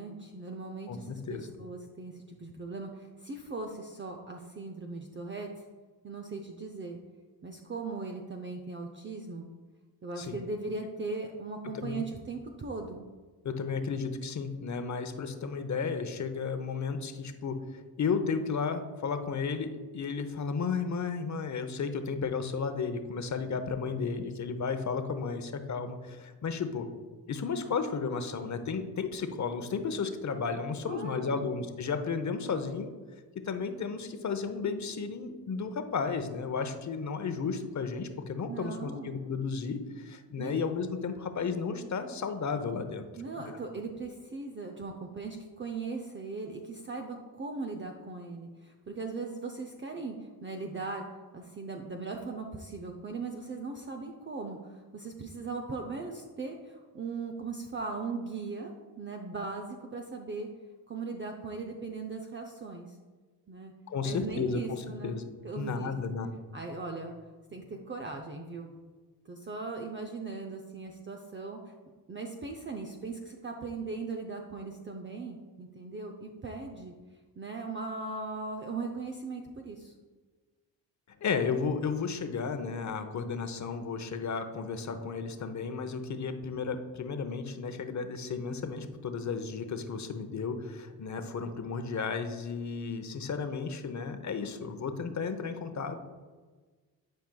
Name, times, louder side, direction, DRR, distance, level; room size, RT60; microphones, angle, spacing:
voice 1, 0.0-5.6 6.0-7.0 7.4-9.5 10.0-13.1 30.8-31.5 38.5-39.1 40.4-40.6 43.2-51.1 51.3-60.5 60.9-63.0 63.5-63.7 64.0-65.2 65.4-65.9 66.5-67.1 67.5-68.8 69.3-71.7 72.1-76.9 77.4-79.9, right 3 dB, 25° right, 3 dB, 0.6 m, -39 dB
voice 2, 0.9-1.5 10.2-10.4 11.7-12.0 13.4-26.9 27.3-32.9 33.4-43.1 43.4-43.6 63.9-65.2 65.5-66.3 81.2-96.0, left 5 dB, 40° left, 8 dB, 0.8 m, -33 dB
10.5 x 4.5 x 2.3 m, 1.4 s
supercardioid pair, 55°, 45 cm